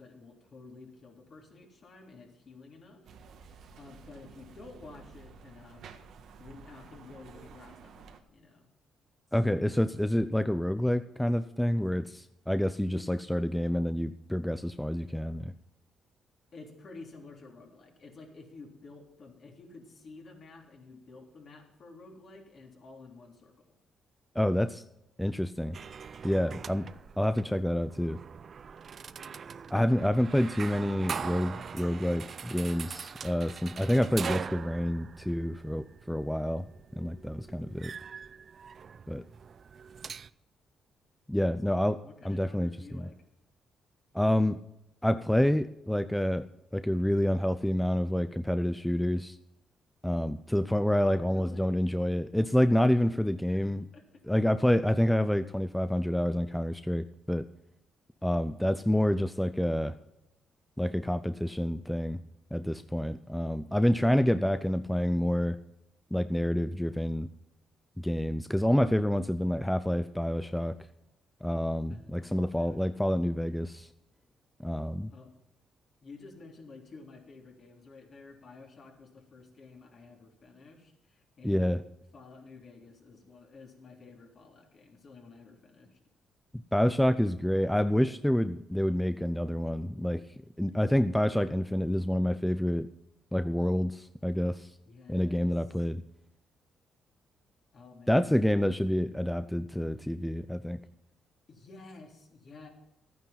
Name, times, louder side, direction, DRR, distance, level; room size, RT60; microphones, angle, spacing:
voice 1, 0.0-3.0 3.4-5.8 6.4-8.7 12.9-13.1 16.5-23.5 26.6-27.0 29.0-29.6 42.0-43.2 51.1-51.8 53.5-54.2 71.9-73.0 75.1-75.4 76.0-81.8 82.1-86.0 94.9-95.5 97.7-98.7 101.5-102.7, left 3 dB, 50° left, 1 dB, 3.5 m, -51 dB
sound 1, 3.1-8.2, right 5 dB, 70° right, 1.4 m, -52 dB
voice 2, 9.3-15.5 24.4-24.8 25.2-25.8 26.2-26.9 27.2-28.2 29.7-36.7 37.0-37.9 39.1-39.2 41.3-42.0 42.2-43.1 44.1-44.6 45.0-46.4 46.7-49.4 50.0-53.8 54.3-57.5 58.2-59.9 60.8-62.2 62.5-65.6 66.1-67.3 68.0-70.8 71.4-73.9 74.6-75.1 81.4-81.8 86.5-90.2 90.6-92.9 93.3-94.7 95.1-96.0 98.1-100.8, left 1 dB, 5° left, 11 dB, 0.5 m, -28 dB
sound 2, 25.7-40.3, right 6 dB, 50° right, 0.5 m, -42 dB
13.0 x 9.5 x 5.8 m, 0.85 s
cardioid pair, 90°, 0 cm